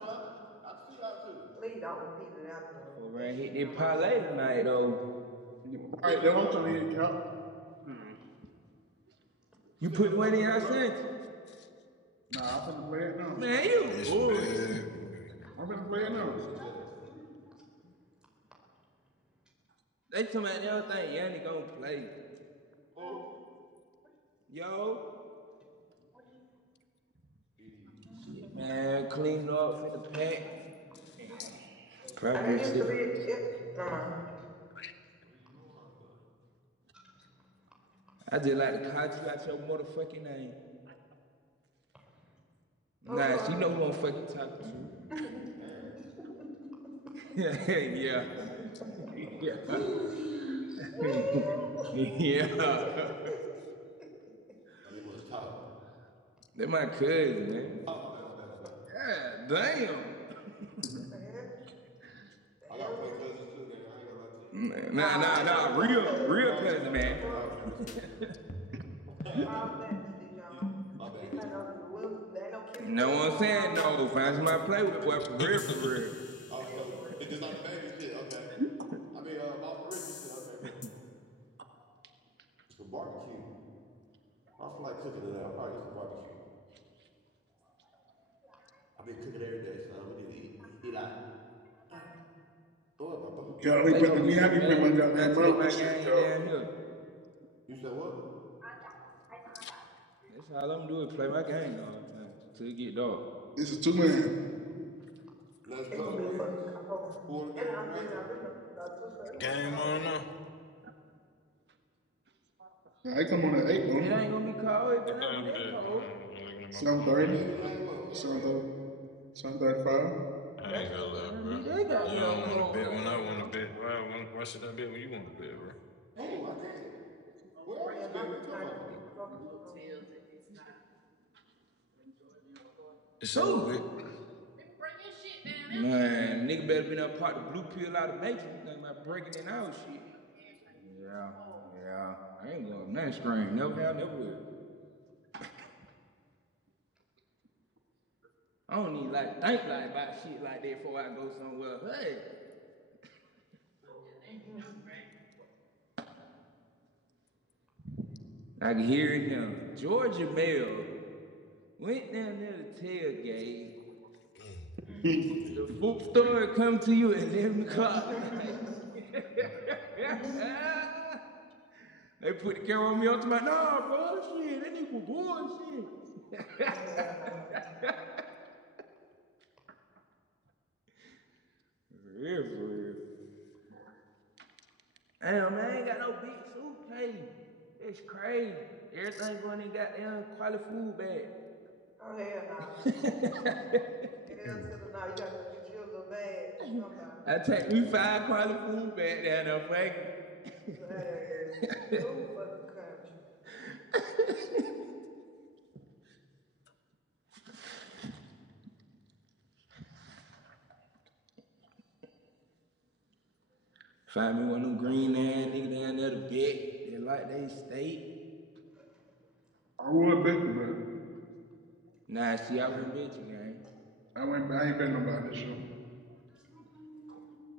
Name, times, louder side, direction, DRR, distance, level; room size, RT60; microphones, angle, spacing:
voice 1, 0.0-1.4 6.0-6.6 9.9-10.8 13.5-14.0 15.9-16.9 23.0-23.2 27.6-28.1 34.1-34.2 35.3-35.7 36.0-36.2 45.6-45.9 47.8-48.0 49.2-50.0 54.8-55.5 57.9-58.8 62.7-64.5 66.5-68.2 69.1-69.7 70.5-70.6 71.0-71.5 74.2-74.5 75.0-75.1 76.5-78.5 79.1-80.8 82.7-83.4 84.6-86.3 89.0-90.5 90.8-91.1 91.9-92.1 93.0-93.5 97.7-98.1 105.6-106.5 107.3-108.2 117.1-118.6 122.3-122.6 126.1-127.0 127.7-128.8 153.8-155.0 160.9-161.0 166.8-167.3 167.6-167.9 214.8-216.0, right 1 dB, 35° right, -1 dB, 4.4 m, -42 dB
voice 2, 1.5-4.5 15.4-15.7 16.5-16.7 17.0-17.3 23.0-23.2 26.3-26.4 28.0-28.7 30.1-30.5 30.8-31.5 32.0-34.3 37.2-37.3 42.1-42.2 43.1-43.5 44.6-44.8 45.2-45.4 45.8-46.5 48.4-48.5 48.8-52.2 52.6-53.6 54.9-55.2 61.1-61.6 62.6-63.2 64.9-66.4 67.0-67.4 69.5-70.7 71.1-74.4 76.6-77.3 81.8-81.9 84.5-84.6 87.6-87.7 88.3-89.1 90.9-91.0 91.9-92.2 98.6-98.9 99.3-99.9 100.2-100.3 105.1-105.2 105.9-106.5 106.9-107.2 107.6-108.5 108.8-109.9 118.0-118.3 120.7-121.1 121.9-122.0 122.4-122.5 127.9-128.2 128.5-128.6 129.2-129.3 129.6-129.8 154.3-154.7 164.9-165.2 166.1-166.3 167.9-168.8 170.0-170.4 176.6-177.6 192.0-193.2 194.3-197.2 200.6-201.7 202.0-203.2 218.8-218.9 226.3-227.3, equal, 5° right, -1 dB, 4.6 m, -40 dB
voice 3, 3.0-5.0 7.8-8.2 9.8-10.9 13.4-14.5 20.1-22.1 24.5-25.0 28.3-30.4 31.2-31.5 31.9-32.8 38.3-40.5 43.0-44.9 47.4-48.3 49.2-49.8 50.8-51.4 51.9-53.1 54.8-55.0 56.6-57.8 58.9-60.7 62.0-62.2 64.5-67.2 68.0-68.3 69.3-69.5 72.8-76.1 78.6-79.0 80.6-80.7 93.9-94.9 95.1-96.6 100.3-103.2 113.9-116.0 121.1-123.5 127.6-127.9 129.3-130.2 130.5-130.8 132.5-133.0 133.3-133.7 134.6-140.0 140.3-140.5 140.8-144.4 145.3-145.7 148.7-152.2 154.2-155.0 157.8-158.1 158.6-160.8 161.8-163.7 165.6-168.0 168.4-168.5 168.9-171.2 171.8-175.9 176.3-177.1 177.5-178.2 181.0-181.1 182.0-183.0 185.2-187.3 187.8-188.6 188.9-191.3 192.8-194.1 196.6-196.8 197.2-199.9 200.4-201.0 201.3-202.0 203.5-204.7 207.5-208.2 209.7-210.2 214.1-216.6 216.8-218.0 222.1-223.6, right 2 dB, 70° right, 7 dB, 1.3 m, -32 dB
voice 4, 5.6-7.2 12.3-13.4 15.6-16.4 60.8-61.0 93.6-96.3 103.6-104.3 112.6-112.7 113.0-114.1 116.7-117.4 118.2-118.6 119.4-120.2 153.9-154.0 165.0-165.3 219.8-220.8 222.7-222.9 224.2-225.6, right 1 dB, 90° right, 5 dB, 2.0 m, -28 dB
voice 5, 6.8-7.1 11.5-11.7 12.3-12.7 13.9-15.5 16.1-16.3 17.8-17.9 31.1-31.5 34.8-34.9 60.8-60.9 75.1-75.9 99.6-99.7 109.3-110.3 115.2-117.7 120.6-121.7 122.0-125.8 128.9-129.0 133.2-133.8 134.0-134.2 164.3-164.7 165.4-166.1 189.1-189.3 194.4-194.7, left 3 dB, 75° left, 10 dB, 1.3 m, -38 dB
sound 1, 67.0-67.6 67.9-68.0 68.5-68.9 69.2-69.4 69.9-70.1 70.6-70.9 71.3-71.5 72.0-72.2 72.7-72.8 73.2-73.3 73.8-74.0 74.5-74.6 74.9-75.2 75.6-77.4 79.9-80.5 80.8-80.9, left 2 dB, 45° left, 1.7 m, -42 dB
24.0 x 18.0 x 8.5 m, 2.2 s
head